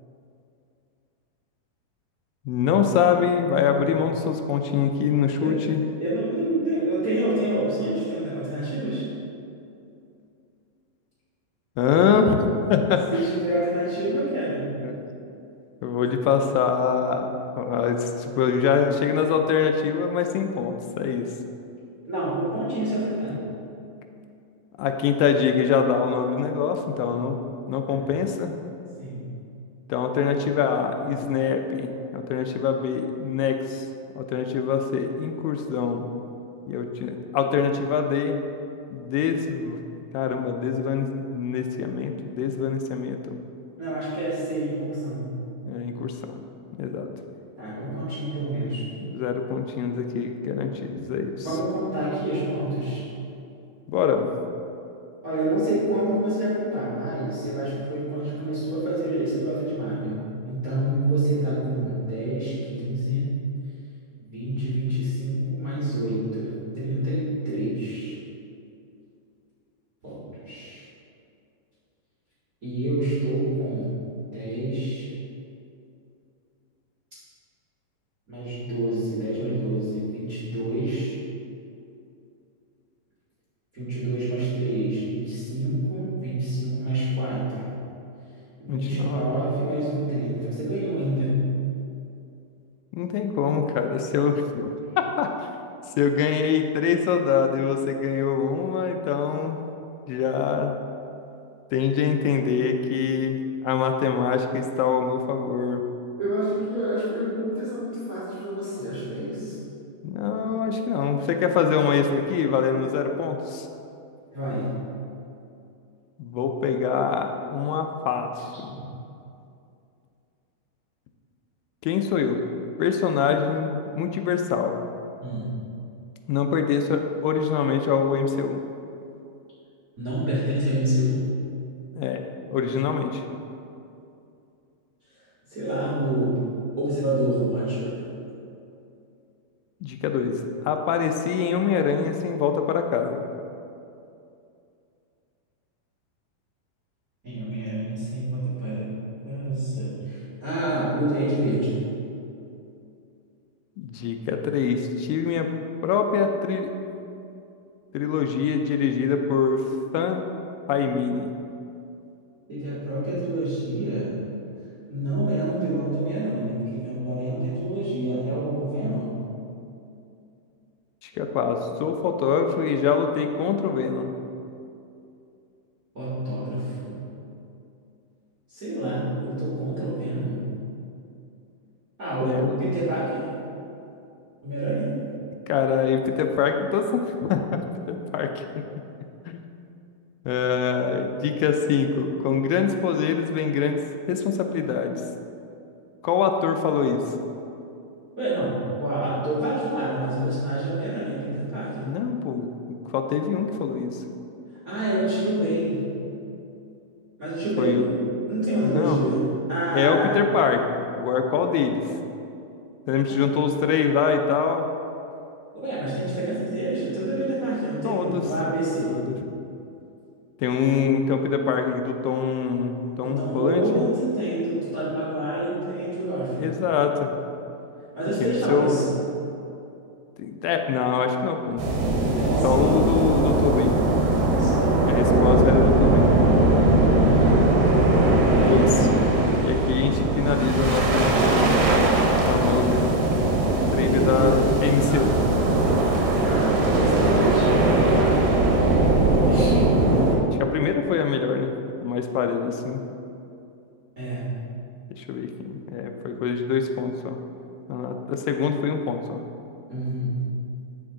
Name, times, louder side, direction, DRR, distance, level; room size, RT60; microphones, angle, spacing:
voice 1, 2.5-5.8 11.8-13.0 14.8-15.1 15.8-21.3 23.3-23.4 24.8-27.4 27.7-28.6 29.9-33.9 34.2-36.1 36.7-38.5 38.9-39.8 40.1-43.4 45.7-46.4 46.8-47.1 49.0-51.5 53.9-54.3 88.7-89.4 92.9-95.5 96.0-99.6 100.1-100.8 101.7-105.8 110.0-113.7 116.2-118.3 118.6-118.7 121.8-122.4 122.8-124.8 126.3-128.6 131.9-132.2 132.5-133.2 139.8-143.3 153.8-155.5 155.8-156.7 157.9-159.7 159.9-160.3 160.7-161.3 171.0-174.1 182.2-182.6 185.5-187.5 187.9-188.4 189.3-189.4 190.3-193.8 194.1-195.0 196.0-197.0 201.3-201.4 201.8-202.5 202.9-203.9 207.6-207.9 208.6-209.0 209.7-211.8 212.9-214.7 217.8-218.2 218.9-219.2 220.4-223.8 226.4-227.1 228.2-228.8 230.2-231.7 232.1-233.7 234.9-236.1 238.3-239.0 239.4-241.2 242.3-243.0 243.7-245.2 249.2-249.7 250.4-251.5 251.8-252.8 255.0-257.2 257.7-259.2, left 7 dB, 85° left, 6 dB, 2.2 m, -24 dB
voice 2, 5.4-9.0 13.1-14.7 22.1-23.4 27.9-28.0 29.0-29.3 43.8-45.3 47.6-48.8 51.4-53.0 55.2-63.3 64.2-68.2 70.0-70.8 72.6-74.0 74.3-75.1 78.3-81.1 83.7-87.8 88.6-91.4 106.2-109.6 114.3-114.7 118.3-118.4 118.7-118.8 125.2-125.5 130.0-131.2 135.5-136.4 136.8-138.0 147.2-148.9 149.2-151.8 162.5-164.1 164.9-169.1 175.9-177.0 178.5-180.5 182.0-183.3 184.4-184.9 198.2-201.9 204.6-205.8 207.2-207.9 208.3-209.2 209.5-210.2 213.1-213.2 215.5-218.9 223.0-226.6 227.9-228.9 232.2-232.9 234.4-234.8 236.9-237.6 243.8-244.4 244.7-245.3 246.2-248.4 249.3-249.8 254.0-254.3 259.7-260.1, right 1 dB, 40° right, -10 dB, 1.4 m, -27 dB
sound 1, 231.6-250.2, right 2 dB, 90° right, 2.8 m, -20 dB
8.7 x 6.1 x 3.7 m, 2.6 s
omnidirectional pair, 4.0 m